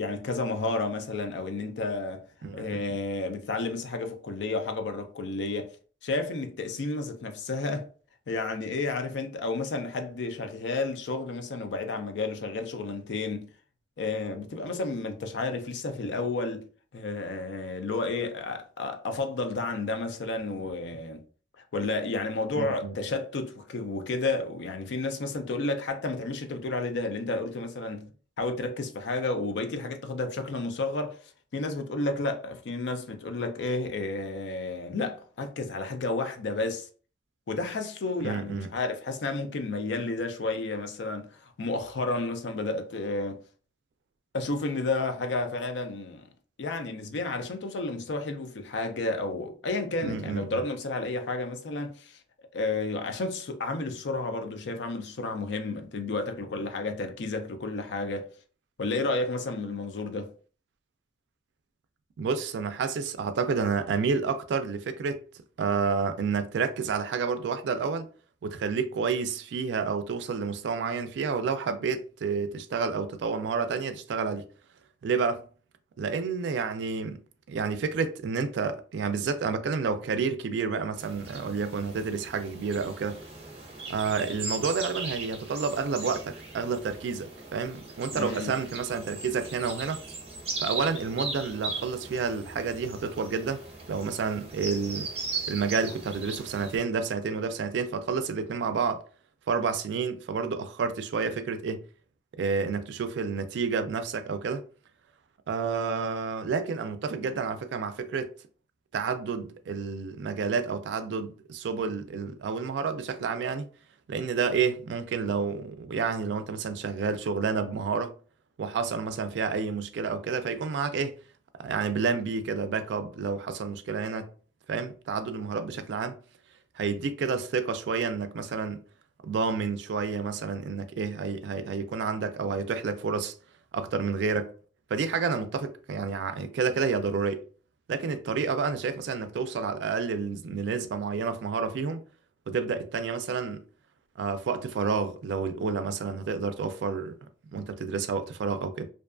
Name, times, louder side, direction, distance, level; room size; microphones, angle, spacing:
voice 1, 0.0-2.2 2.5-5.7 6.0-7.9 8.3-13.5 14.0-16.7 16.9-21.2 21.7-28.1 28.4-31.2 31.5-36.9 37.5-43.4 44.3-46.2 46.6-52.2 52.5-58.3 58.8-60.3 88.1-88.5, left 3 dB, 85° left, 0.4 m, -31 dB
voice 2, 22.6-23.0 38.2-38.7 50.0-50.6 62.2-65.2 65.6-68.1 68.4-74.5 75.0-75.5 76.0-83.3 83.9-90.0 90.6-95.1 95.5-99.0 99.5-101.9 102.3-104.6 105.5-108.3 108.9-113.7 114.1-118.1 118.6-121.2 121.6-124.3 124.7-126.2 126.8-128.8 129.2-133.3 133.7-134.5 134.9-137.4 137.9-142.0 142.5-143.7 144.2-147.2 147.5-148.9, right 5 dB, 80° right, 0.3 m, -30 dB
sound 1, 81.0-96.8, right 3 dB, 35° right, 0.6 m, -39 dB
2.5 x 2.2 x 2.4 m
head